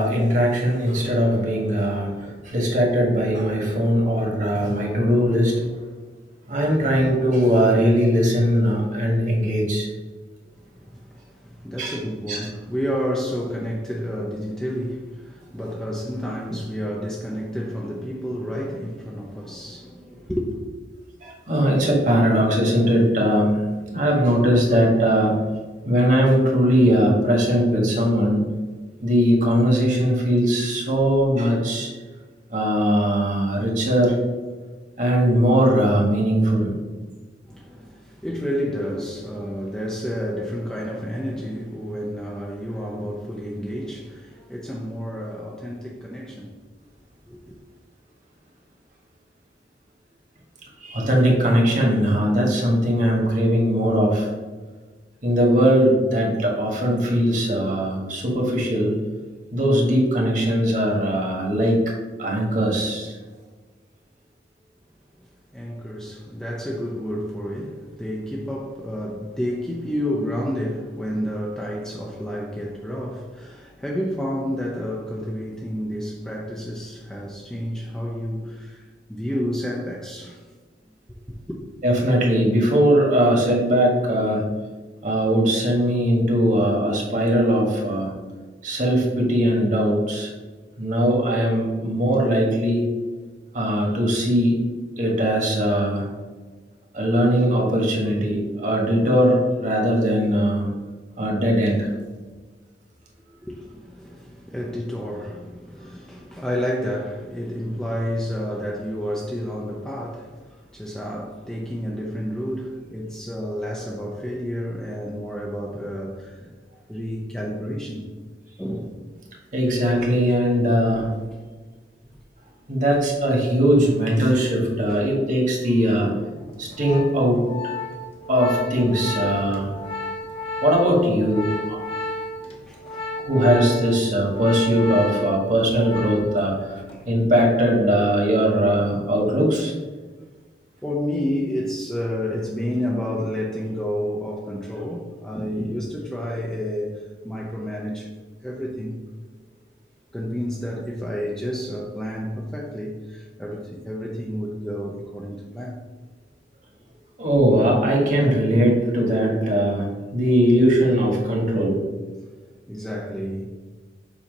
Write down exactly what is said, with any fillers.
interaction instead of being uh, distracted by my phone or uh, my to-do list. I'm trying to uh, really listen uh, and engage. That's a good point. We are so connected uh, digitally, but uh, sometimes we are disconnected from the people right in front of us. Uh, it's a paradox, isn't it? Um, I've noticed that uh, when I'm truly uh, present with someone, the conversation feels so much uh, richer and more uh, meaningful. It really does. Uh, there's a different kind of energy when uh, you are both fully engaged. It's a more uh, authentic connection. Authentic connection, uh, that's something I'm craving more of. In the world that often feels uh, superficial, those deep connections are uh, like anchors. Anchors. That's a good word for it. They keep up. Uh, they keep you grounded when the tides of life get rough. Have you found that uh, cultivating these practices has changed how you view setbacks? Definitely, before uh, setback uh, uh, would send me into uh, a spiral of uh, self pity and doubts. Now I am more likely uh, to see it as uh, a learning opportunity, a detour rather than uh, a dead end. Editor. I like that. It implies uh, that you are still on the path, just uh, taking a different route. It's uh, less about failure and more about uh, recalibration. Exactly, and uh, that's a huge mental shift. Uh, it takes the uh, sting out of things. Uh, what about you? Who has this uh, pursuit of uh, personal growth uh, impacted uh, your uh, outlooks? For me, it's uh, it's been about letting go of control. I used to try a micromanage everything, convinced that if I just uh, planned perfectly, everything everything would go according to plan. Oh, uh, I can relate to that. Uh, the illusion of control. Exactly.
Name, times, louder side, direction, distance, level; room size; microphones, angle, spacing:
voice 1, 0.0-5.8 6.5-9.9 11.8-12.0 12.3-12.4 21.2-23.6 23.9-25.4 25.8-28.4 29.0-31.9 32.5-34.2 35.0-36.8 50.8-54.3 55.2-58.9 59.5-61.8 62.2-63.1 81.8-84.5 85.0-88.1 88.6-90.3 90.8-92.8 93.5-94.6 95.0-96.1 96.9-100.7 101.2-101.9 119.5-121.1 122.7-126.1 126.6-127.4 128.3-129.7 130.6-131.8 133.2-139.7 157.2-161.8, equal, 45° right, 1.6 m, -20 dB
voice 2, 10.5-20.6 37.4-46.6 47.3-47.6 65.5-80.4 81.3-81.6 103.4-116.5 116.9-118.1 118.6-118.9 124.9-125.0 126.0-126.6 132.4-133.0 136.9-137.0 140.8-148.1 148.4-149.0 150.1-155.8 162.7-163.5, equal, 5° left, 0.6 m, -30 dB
Organ, 126.5-136.5 136.8-137.1, left 2 dB, 35° left, 0.9 m, -32 dB
7.2 x 2.8 x 5.2 m
head